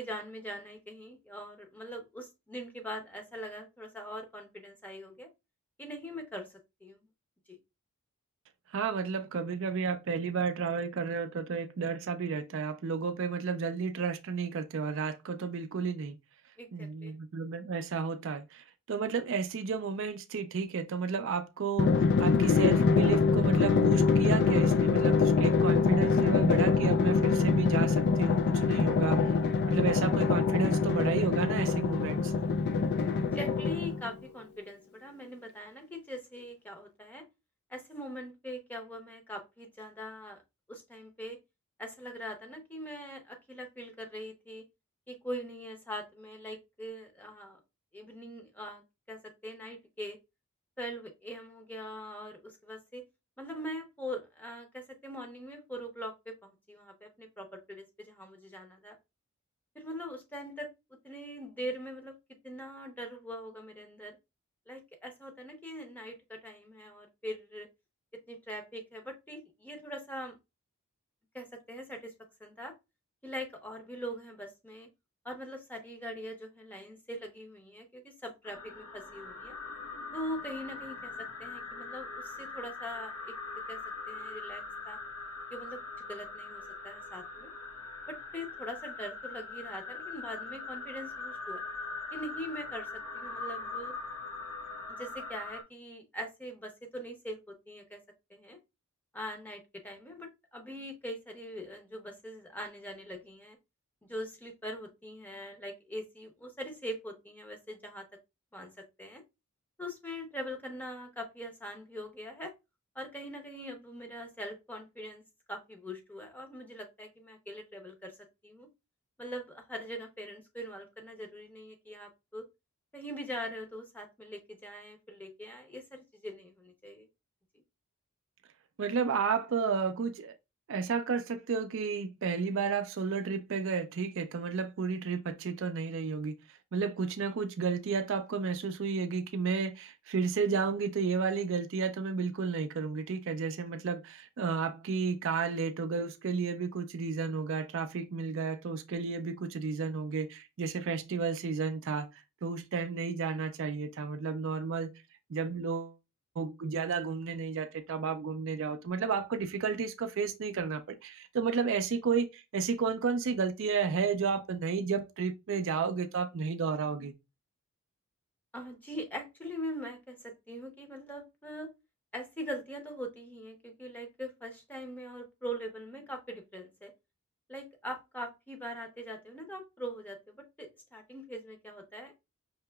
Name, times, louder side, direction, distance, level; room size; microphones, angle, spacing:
voice 1, 0.0-5.3 5.8-6.5 6.8-7.1 7.5-7.6 16.6-17.1 33.3-37.3 37.7-40.4 40.7-41.4 41.8-44.6 45.1-47.6 47.9-50.2 50.8-53.0 53.4-59.0 59.7-60.7 61.0-62.2 62.4-64.2 64.7-67.7 68.3-70.4 71.3-72.1 72.4-72.7 73.2-74.9 75.2-79.6 80.1-83.3 83.7-83.8 84.1-85.0 85.5-85.8 86.1-87.5 88.1-91.6 92.1-93.9 95.0-98.0 98.3-98.6 99.1-103.6 104.1-108.1 108.5-109.2 109.8-112.5 112.9-115.2 115.5-118.7 119.2-122.5 122.9-127.1 168.5-171.7 172.1-176.9 177.5-182.1, equal, 10° left, 0.7 m, -42 dB
voice 2, 8.7-16.2 16.7-29.3 29.7-32.3 128.8-130.3 130.7-136.4 136.7-152.1 152.4-154.9 155.3-155.9 156.4-167.1, right 5 dB, 60° right, 0.4 m, -32 dB
Drum, 21.8-34.2, left 5 dB, 50° left, 0.3 m, -25 dB
sound 1, 78.4-95.6, left 3 dB, 85° left, 1.1 m, -42 dB
5.5 x 2.8 x 2.3 m
head